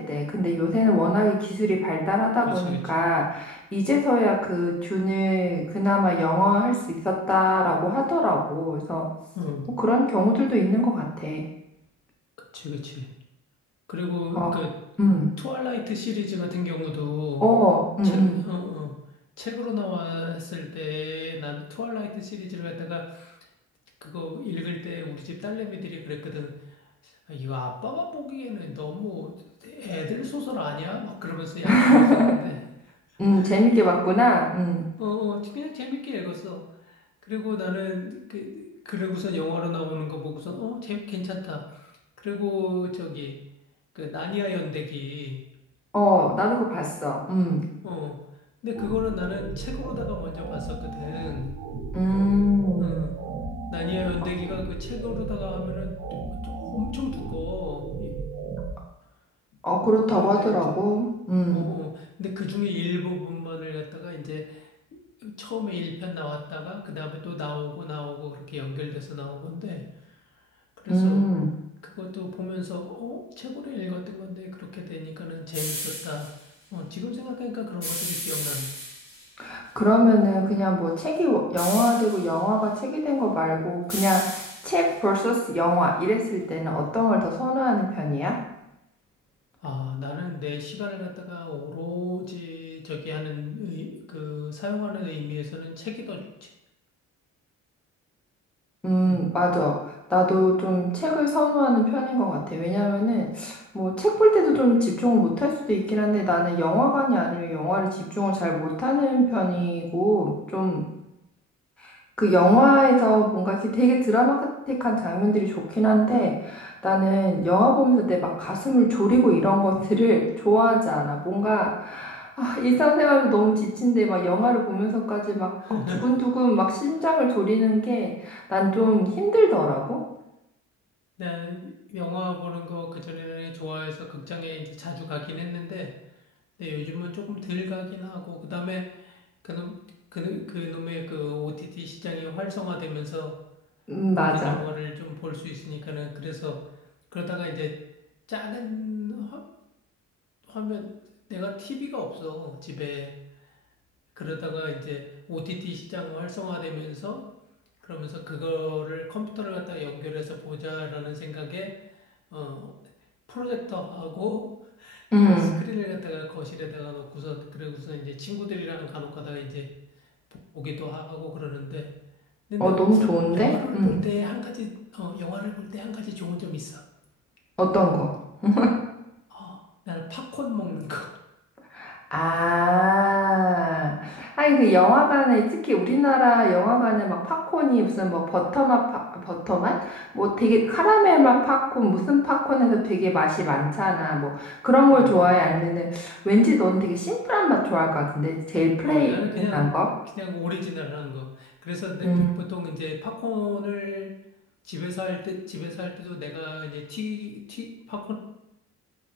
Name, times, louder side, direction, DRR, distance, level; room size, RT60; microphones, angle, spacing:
voice 1, 0.0-9.1 9.8-11.4 14.3-14.5 15.0-15.3 17.4-18.4 31.6-32.4 33.2-34.9 45.9-47.7 51.9-53.0 59.6-61.7 70.9-71.5 79.4-88.4 98.8-110.9 111.8-111.9 112.2-125.5 126.0-130.0 143.9-144.6 165.1-165.6 172.6-173.9 177.6-178.1 178.4-178.8 181.7-199.9 202.0-202.2, equal, 5° left, -2 dB, 0.5 m, -22 dB
voice 2, 2.5-3.0 9.4-9.7 12.5-13.1 13.9-14.7 15.4-17.5 18.0-19.0 19.4-23.4 24.0-26.8 27.0-32.6 33.3-33.9 35.0-42.0 42.2-43.4 43.9-45.4 47.8-48.2 48.6-51.5 52.8-53.2 53.7-58.2 60.1-60.8 61.5-69.8 70.8-71.3 71.8-76.3 76.7-78.7 89.6-96.5 99.0-99.2 125.6-126.1 131.2-135.9 136.6-139.8 140.1-143.4 144.1-146.6 147.1-147.8 148.3-149.4 150.5-150.9 151.3-153.2 154.2-157.2 157.9-161.7 162.3-162.7 163.3-164.5 164.8-169.7 170.5-172.0 172.5-173.0 173.3-176.8 179.3-179.6 179.9-181.1 194.9-195.3 198.8-199.7 200.2-204.2 204.6-208.1, left 4 dB, 60° left, 2 dB, 0.5 m, -33 dB
sound 1, 48.8-58.7, right 4 dB, 50° right, 0.4 m, -34 dB
Hit cage, 75.5-76.3 77.8-79.2 81.6-82.4 83.9-84.9, left 1 dB, 90° left, 1.2 m, -33 dB
2.9 x 2.1 x 2.6 m, 0.84 s
cardioid pair, 90°, 30 cm